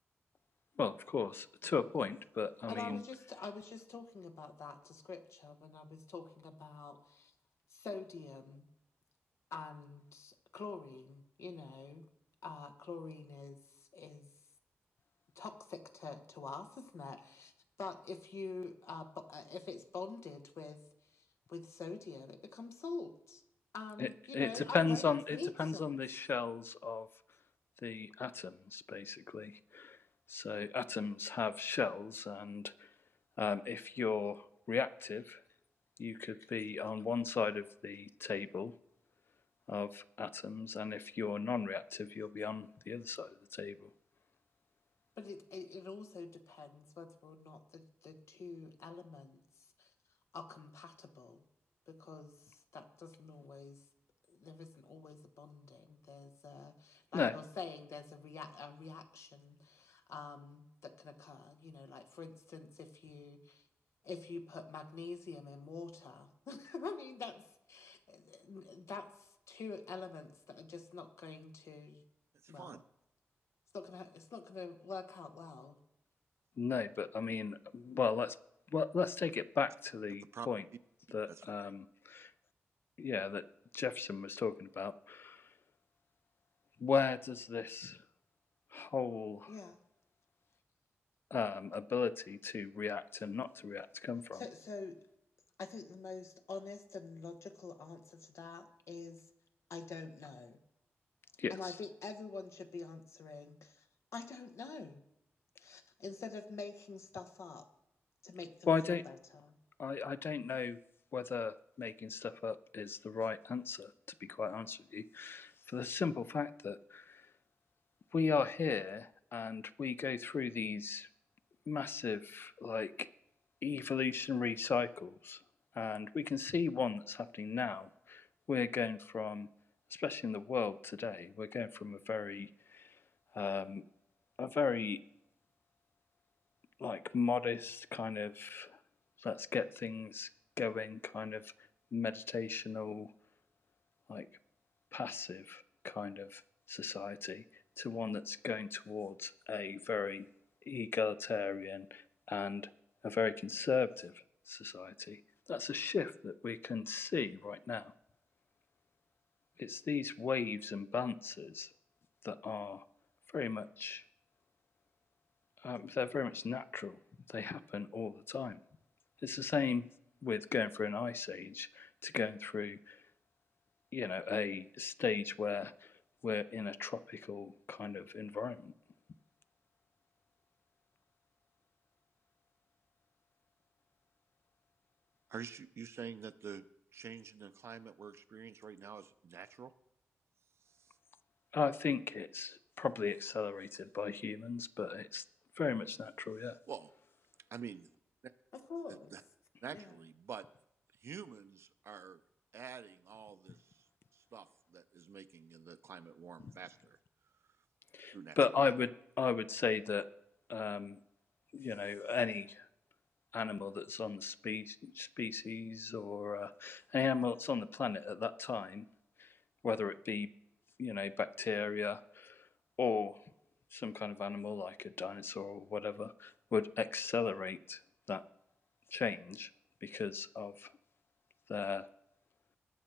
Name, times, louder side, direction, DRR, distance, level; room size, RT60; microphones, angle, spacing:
voice 1, 0.8-3.0 24.0-27.1 27.8-30.0 30.3-32.9 33.4-35.4 36.0-38.7 39.7-43.9 57.1-57.3 76.6-78.4 78.7-80.6 81.1-82.3 83.0-83.4 83.7-85.4 86.8-88.0 88.7-89.5 91.3-94.4 101.4-101.8 108.7-109.0 109.8-110.8 111.1-113.9 114.2-117.2 118.1-121.1 121.7-123.1 123.6-125.4 125.7-129.5 129.9-133.0 133.3-133.8 134.4-135.0 136.8-138.8 139.2-140.3 140.6-141.5 141.9-143.1 144.1-144.3 144.9-146.4 146.7-147.4 147.8-150.3 150.7-152.7 153.0-155.2 155.5-157.9 159.6-161.7 162.2-162.8 163.3-164.0 165.6-167.0 167.3-168.6 169.2-169.9 170.2-173.0 173.9-175.9 176.2-178.7 191.5-195.2 195.6-196.6 206.4-206.5 207.9-208.9 209.2-210.0 210.5-211.0 211.5-212.7 213.3-218.8 219.2-219.3 219.6-220.3 220.8-222.5 222.8-223.2 223.7-227.8 228.1-228.2 228.9-229.5 229.8-230.7 231.5-231.9, left 5 dB, 50° left, 15 dB, 0.4 m, -37 dB
voice 2, 2.7-7.3 7.7-8.7 9.5-12.1 12.4-14.3 15.3-17.5 17.8-20.8 21.1-21.2 21.5-23.4 23.7-26.2 35.3-35.4 36.2-36.4 45.2-49.4 49.8-49.9 50.3-51.4 51.9-53.8 54.3-63.6 64.0-72.0 72.5-72.8 73.7-75.8 89.5-89.8 94.3-95.0 95.6-99.2 99.7-100.6 101.5-103.8 104.1-105.0 105.5-107.6 108.2-109.6 198.5-199.1 199.7-199.9, left 4 dB, 75° left, 8 dB, 1.1 m, -47 dB
voice 3, 72.4-72.8 80.3-80.5 81.3-81.4 185.3-186.6 186.9-189.7 190.8-190.9 196.7-196.9 197.5-197.9 198.9-199.2 199.6-200.4 201.0-202.2 202.5-203.8 204.1-207.0 208.1-208.4, right 7 dB, 65° right, 14 dB, 0.5 m, -48 dB
19.5 x 6.5 x 4.4 m, 0.82 s
wide cardioid pair, 135°, 5 cm